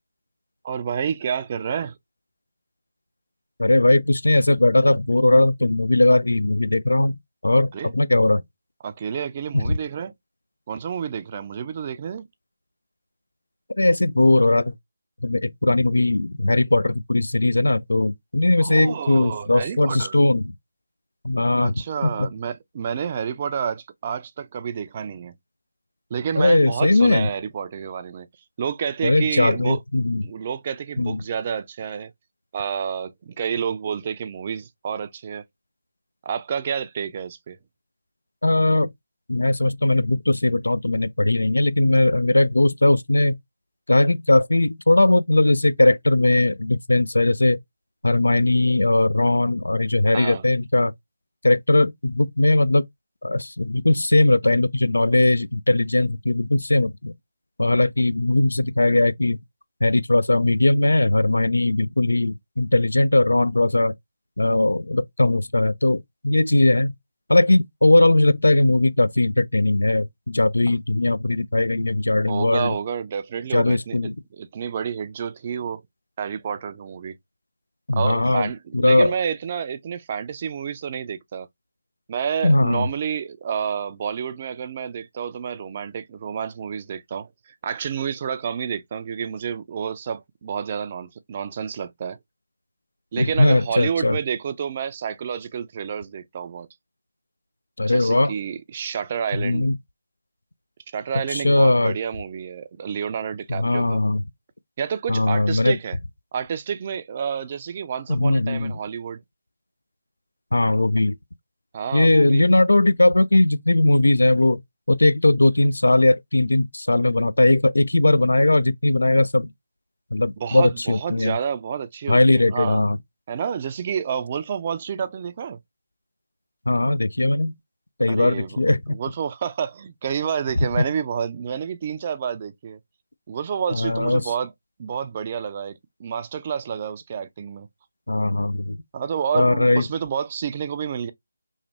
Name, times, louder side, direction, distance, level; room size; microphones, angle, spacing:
voice 1, 0.6-1.9 7.7-7.9 8.8-10.1 10.7-12.3 18.6-20.2 21.6-25.3 26.1-28.3 28.6-29.8 30.2-32.1 32.5-35.4 36.3-37.6 50.1-50.4 72.3-74.0 74.3-75.8 76.2-77.1 78.0-81.5 82.1-92.2 93.1-96.7 97.9-99.7 100.9-104.0 104.8-106.0 106.3-109.2 111.7-112.5 120.4-122.8 123.3-125.6 128.1-128.6 128.9-132.8 133.3-134.5 134.8-137.7 138.9-141.1, right 7 dB, 30° right, 0.4 m, -29 dB
voice 2, 3.6-7.2 7.4-8.4 9.5-9.7 13.8-14.7 15.2-20.4 21.2-22.3 26.4-27.3 29.0-30.2 31.0-31.2 38.4-38.9 39.3-43.3 43.9-47.6 48.0-50.9 51.4-52.8 53.2-57.1 57.6-59.4 59.8-63.9 64.4-66.9 67.3-72.8 73.5-74.2 77.9-78.5 78.7-79.1 82.4-82.9 93.2-94.2 97.8-98.3 99.3-99.8 101.3-101.9 103.5-104.2 105.1-105.8 108.1-108.7 110.5-111.1 111.9-114.6 114.9-119.5 120.1-121.4 122.1-123.0 126.7-127.5 128.0-129.0 133.7-134.2 138.1-138.8 139.3-139.8, left 2 dB, 80° left, 0.3 m, -19 dB
3.2 x 2.1 x 2.6 m
figure-of-eight pair, 160°, 0 cm